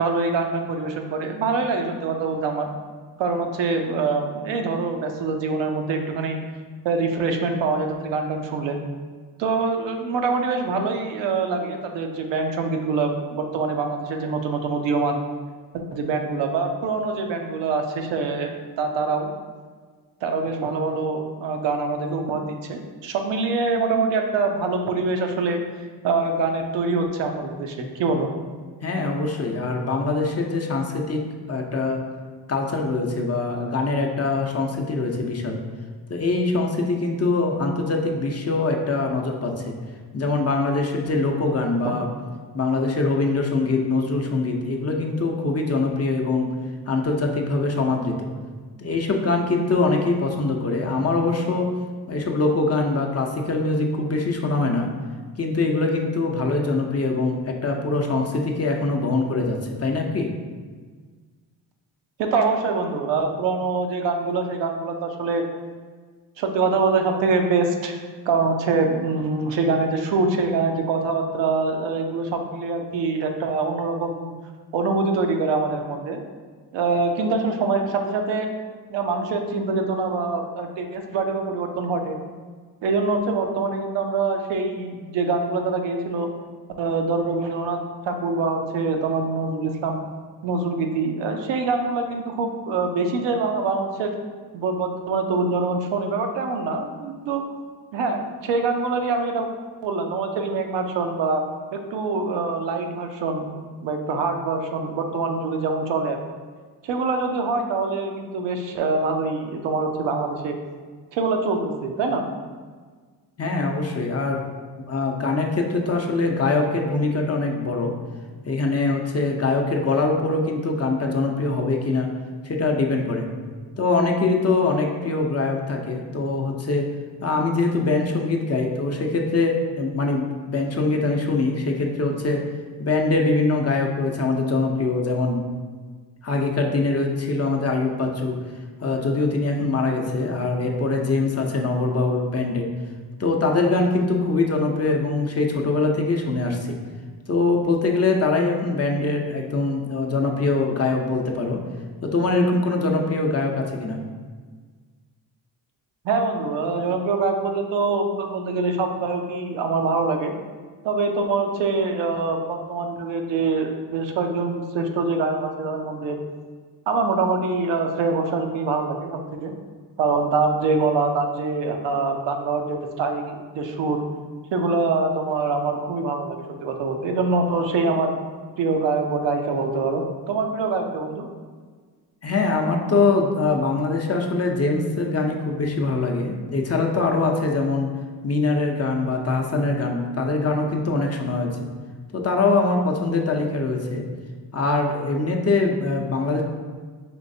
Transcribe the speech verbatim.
ভালোই গান টান পরিবেশন করে, ভালোই লাগে সত্যি কথা বলতে আমার। কারণ হচ্ছে এই ধরো ব্যস্ততা জীবনের মধ্যে একটুখানি রিফ্রেশমেন্ট পাওয়া যায় তাদের গান টান শুনলে। তো মোটামুটি বেশ ভালোই লাগে তাদের যে ব্যান্ড সঙ্গীত গুলা, বর্তমানে বাংলাদেশের যে নতুন নতুন উদীয়মান যে ব্যান্ড গুলা বা পুরোনো যে ব্যান্ড গুলো আছে সে তারাও তারাও বেশ ভালো ভালো গান আমাদেরকে উপহার দিচ্ছে। সব মিলিয়ে মোটামুটি একটা ভালো পরিবেশ আসলে গানের তৈরি হচ্ছে আমাদের দেশে, কি বলো? হ্যাঁ, অবশ্যই। আর বাংলাদেশের যে সাংস্কৃতিক একটা কালচার রয়েছে বা গানের একটা সংস্কৃতি রয়েছে বিশাল, তো এই সংস্কৃতি কিন্তু আন্তর্জাতিক বিশ্বেও একটা নজর পাচ্ছে। যেমন বাংলাদেশের যে লোকগান বা বাংলাদেশের রবীন্দ্রসঙ্গীত, নজরুল সঙ্গীত, এগুলো কিন্তু খুবই জনপ্রিয় এবং আন্তর্জাতিকভাবে সমাদৃত। তো এইসব গান কিন্তু অনেকেই পছন্দ করে। আমার অবশ্য এইসব লোকগান বা ক্লাসিক্যাল মিউজিক খুব বেশি শোনা হয় না, কিন্তু এগুলো কিন্তু ভালোই জনপ্রিয় এবং একটা পুরো সংস্কৃতিকে এখনো বহন করে যাচ্ছে, তাই না কি? সে তো অবশ্যই বন্ধু, আহ, পুরোনো যে গানগুলো সেই গানগুলো তো আসলে সত্যি কথা বলতে সব থেকে বেস্ট। কারণ হচ্ছে উম, সেই গানের যে সুর, সেই গানের যে কথাবার্তা, আহ, এগুলো সব মিলে আর কি একটা অন্যরকম অনুভূতি তৈরি করে আমাদের মধ্যে। আহ, কিন্তু আসলে সময়ের সাথে সাথে আহ, মানুষের চিন্তা চেতনা বা টেস্ট বাড়িরও পরিবর্তন ঘটে। এই জন্য হচ্ছে বর্তমানে কিন্তু আমরা সেই যে গানগুলো তারা গেয়েছিল, আহ, ধরো রবীন্দ্রনাথ ঠাকুর বা হচ্ছে তোমার নজরুল ইসলাম, নজরুল গীতি, আহ, সেই গানগুলো কিন্তু খুব আহ, বেশি যে বাং- বাংলাদেশের ব- বর্তমানে তরুণ জনগণ শোনে ব্যাপারটা এমন না, কিন্তু হ্যাঁ, সেই গানগুলোরই আমি এটা বললাম তোমার হচ্ছে রিমেক ভার্সন বা একটু লাইট ভার্সন বা একটু হার্ড ভার্সন বর্তমান যুগে যেমন চলে আর কি। সেগুলো যদি হয় তাহলে কিন্তু বেশ আহ, ভালোই তোমার হচ্ছে বাংলাদেশে সেগুলো চলতেছে, তাই না? হ্যাঁ, অবশ্যই। আর আহ, গানের ক্ষেত্রে তো আসলে গায়কের ভূমিকাটা অনেক বড়। এখানে হচ্ছে গায়কের গলার উপরও কিন্তু গানটা জনপ্রিয় হবে কিনা সেটা ডিপেন্ড করে। তো অনেকেরই তো অনেক প্রিয় গায়ক থাকে, তো হচ্ছে আমি যেহেতু ব্যান্ড সঙ্গীত গাই, তো সেক্ষেত্রে মানে ব্যান্ড সঙ্গীত আমি শুনি, সেক্ষেত্রে হচ্ছে ব্যান্ডের বিভিন্ন গায়ক রয়েছে আমাদের জনপ্রিয়। যেমন আগেকার দিনে রয়ে- ছিল আমাদের আইয়ুব বাচ্চু, আহ, যদিও তিনি এখন মারা গেছে। আর এরপরে জেমস আছে নগর বাউল ব্যান্ডে। তো তাদের গান কিন্তু খুবই জনপ্রিয় এবং সেই ছোটবেলা থেকেই শুনে আসছি। তো বলতে গেলে তারাই এখন ব্যান্ডের একদম আহ, জনপ্রিয় গায়ক বলতে পারো। তো তোমার এরকম কোনো জনপ্রিয় গায়ক আছে কিনা? হ্যাঁ বন্ধু, আহ, জনপ্রিয় গায়ক বলতে তো বলতে গেলে সব গায়কই আমার ভালো লাগে। তবে তোমার হচ্ছে আহ, বর্তমান যুগের যে বেশ কয়েকজন শ্রেষ্ঠ যে গায়ক আছে তাদের মধ্যে আমার মোটামুটি আহ, শ্রেয়া ঘোষালকে ভালো লাগে সব থেকে। কারণ তার যে গলা, তার যে আহ, গান গাওয়ার যে স্টাইল, যে সুর, সেগুলো তোমার আমার খুবই ভালো লাগে সত্যি কথা বলতে। এই জন্য তো সেই আমার প্রিয় গায়ক বা গায়িকা বলতে পারো। তোমার প্রিয় গায়ক কে বন্ধু? হ্যাঁ, আমার তো আহ, বাংলাদেশে আসলে জেমসের গানই খুব বেশি ভালো লাগে। এছাড়া তো আরো আছে, যেমন মিনারের গান বা তাহসানের গান, তাদের গানও কিন্তু অনেক শোনা হয়েছে। তো তারাও আমার পছন্দের তালিকায় রয়েছে। আর এমনিতে আহ, বাংলাদেশ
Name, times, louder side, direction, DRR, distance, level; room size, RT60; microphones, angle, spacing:
voice 1, 0.0-2.7 3.2-6.4 6.8-8.8 9.4-15.2 15.7-18.5 18.8-19.3 20.2-25.6 26.0-28.3 62.2-65.4 66.4-68.0 68.3-74.3 74.7-76.2 76.7-78.5 78.9-82.2 82.8-86.3 86.8-90.0 90.4-94.1 94.5-97.4 97.9-99.5 99.8-101.4 101.7-103.5 103.8-106.2 106.8-110.6 111.1-112.3 156.0-160.3 160.8-166.2 166.9-169.5 170.0-174.0 174.5-178.1 178.6-181.3, right 4 dB, 85° right, 4 dB, 0.6 m, -24 dB
voice 2, 28.8-31.2 31.5-32.0 32.5-35.6 36.1-39.7 40.1-42.1 42.5-46.5 46.9-48.3 48.8-51.7 52.1-54.9 55.4-60.3 113.4-114.5 114.9-117.9 118.5-122.1 122.4-123.3 123.8-126.9 127.2-132.4 132.8-135.4 136.2-138.4 138.8-142.7 143.2-146.8 147.3-151.6 152.0-154.0 182.2-187.9 188.2-191.5 192.1-194.0 194.5-196.4, left 3 dB, 35° left, 2 dB, 0.7 m, -23 dB
4.4 x 3.1 x 2.7 m, 1.5 s
supercardioid pair, 50°, 43 cm